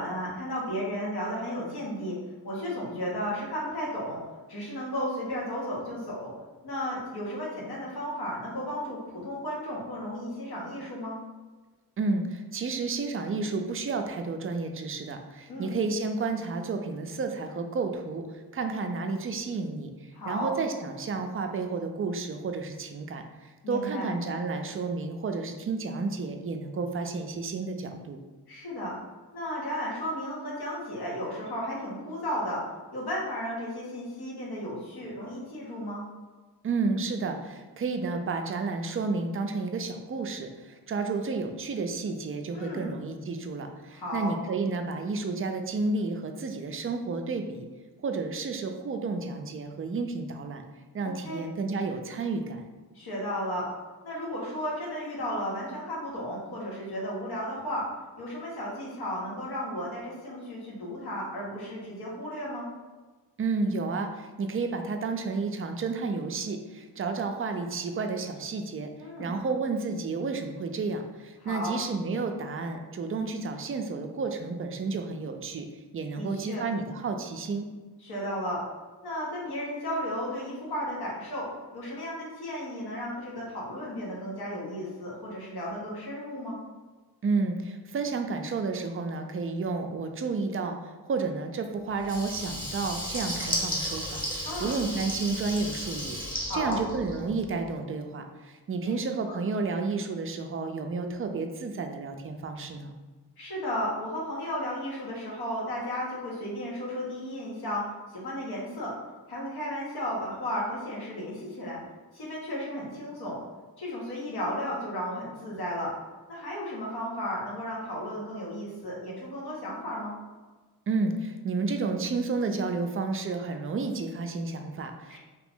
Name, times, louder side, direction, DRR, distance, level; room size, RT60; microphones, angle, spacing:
voice 1, 0.0-2.2 2.4-4.2 4.5-6.3 6.6-11.2 15.5-15.8 20.1-20.5 23.6-24.1 28.5-29.0 29.3-32.6 32.9-36.1 42.5-42.9 43.9-44.3 51.0-51.4 52.9-53.7 54.0-57.9 58.2-62.7 69.0-69.3 71.4-71.8 76.2-76.6 78.0-78.6 79.0-86.6 94.4-94.7 96.4-96.8 98.8-99.0 99.3-99.4 103.4-107.9 108.1-108.9 109.3-111.8 112.1-113.4 113.8-115.9 116.3-120.2 125.1-125.2, equal, 70° left, -4 dB, 1.2 m, -34 dB
voice 2, 12.0-18.3 18.5-19.9 20.2-28.2 36.6-47.7 48.0-50.6 50.9-52.6 63.4-68.9 69.2-75.7 75.9-77.7 87.2-90.8 91.0-102.9 120.9-125.2, right 4 dB, 35° right, 5 dB, 0.4 m, -31 dB
Water tap faucet / Liquid, 92.0-97.5, equal, 20° left, 0.9 m, -34 dB
2.9 x 2.5 x 3.5 m, 1.3 s
cardioid pair, 75°, 40 cm